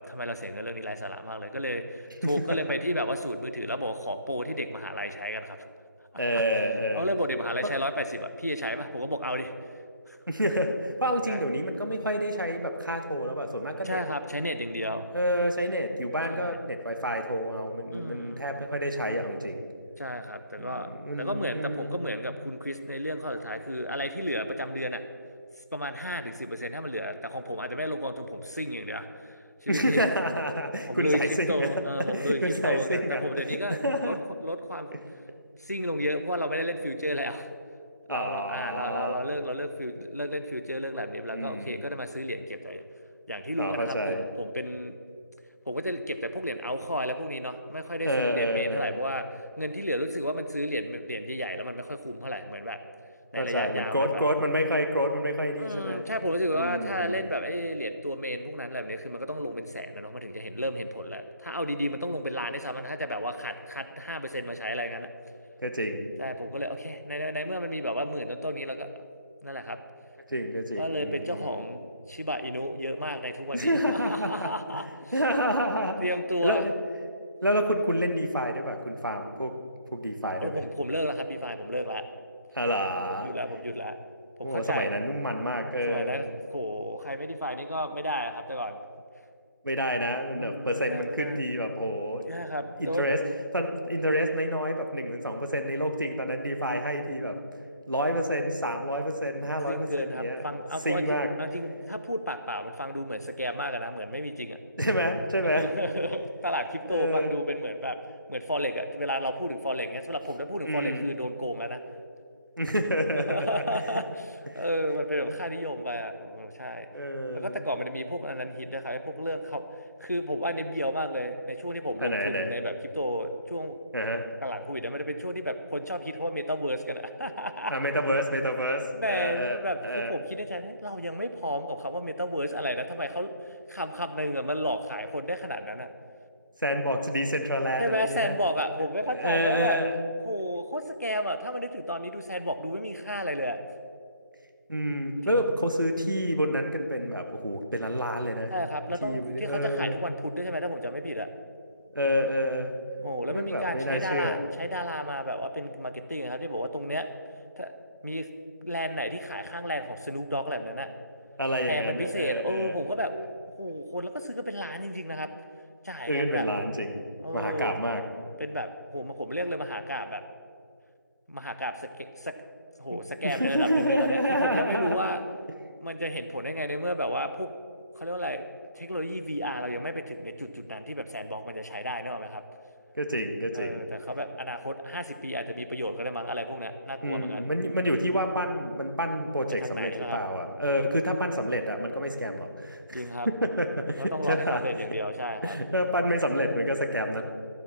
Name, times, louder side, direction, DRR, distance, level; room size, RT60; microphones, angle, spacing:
voice 1, 0.0-5.6 6.1-6.4 6.9-9.5 10.1-10.2 11.3-11.4 13.8-15.1 16.3-16.6 17.9-18.4 20.0-25.0 25.7-30.0 30.9-34.2 34.4-35.0 35.6-37.5 38.1-42.8 43.3-45.0 45.7-52.8 53.3-54.2 55.6-65.1 66.2-68.9 69.4-69.8 70.8-74.8 76.0-76.7 80.4-82.0 83.2-84.0 84.4-84.9 85.9-88.8 90.3-91.4 92.3-93.1 99.4-104.6 105.4-108.0 108.3-111.8 113.1-116.9 117.3-119.6 120.0-123.8 124.4-127.7 128.9-135.9 137.8-139.8 140.2-143.6 148.5-151.3 153.0-157.1 157.6-157.7 158.0-158.3 158.6-160.9 161.7-163.1 163.6-165.3 165.8-166.5 167.2-167.8 168.4-170.2 171.3-172.4 172.8-175.2 175.8-177.5 178.0-178.5 178.7-182.4 183.5-187.5 189.6-190.2 192.9-193.3 194.0-195.6, equal, 50° left, 9 dB, 0.7 m, -32 dB
voice 2, 6.2-7.1 10.3-14.0 15.1-19.6 20.6-22.0 29.7-31.7 32.0-33.2 33.5-34.2 38.1-39.2 41.3-41.8 43.6-44.2 48.0-49.0 53.4-56.0 56.5-57.3 65.6-66.1 70.3-71.6 73.5-74.8 75.1-76.0 76.4-76.7 77.4-79.6 79.9-80.6 82.5-83.3 84.4-86.2 89.6-92.2 92.8-93.2 93.5-97.4 97.9-100.4 100.8-101.3 104.8-105.7 106.8-107.3 110.6-111.1 112.6-113.6 114.5-114.6 116.9-117.7 122.0-122.5 123.9-124.3 127.7-130.1 136.6-138.4 139.1-139.9 144.7-148.5 149.0-150.0 151.9-152.7 153.3-154.4 161.4-162.8 166.1-167.0 167.3-168.0 172.9-175.1 182.9-183.8 187.0-194.6 195.4-197.2, equal, 70° right, 6 dB, 1.2 m, -28 dB
12.5 x 7.1 x 5.7 m, 2.2 s
figure-of-eight pair, 180°, 11 cm